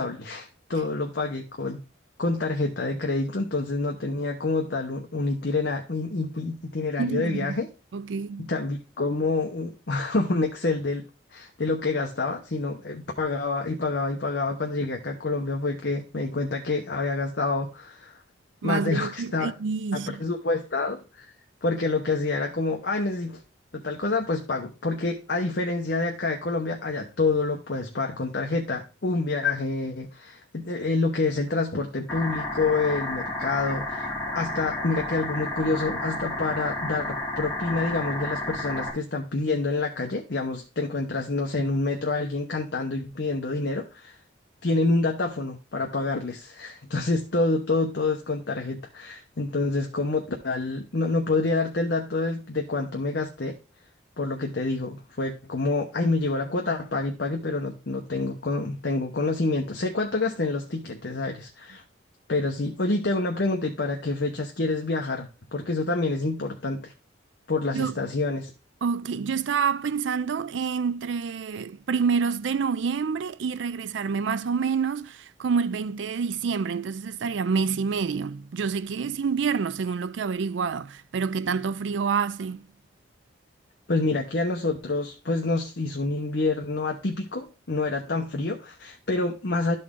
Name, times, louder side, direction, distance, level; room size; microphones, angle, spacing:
voice 1, 0.0-1.8 2.2-7.7 8.4-11.0 11.3-18.2 18.6-19.5 19.9-21.3 21.6-23.4 23.7-34.1 34.3-44.2 44.6-53.6 54.2-61.8 62.3-66.9 67.5-68.5 83.9-89.8, left 3 dB, 60° left, 0.9 m, -27 dB
voice 2, 7.0-7.6 7.9-8.5 18.6-20.2 67.7-68.0 68.8-82.7, right 5 dB, 75° right, 0.4 m, -27 dB
sound 1, 32.1-38.9, left 1 dB, 5° left, 2.6 m, -31 dB
12.5 x 4.2 x 3.7 m
head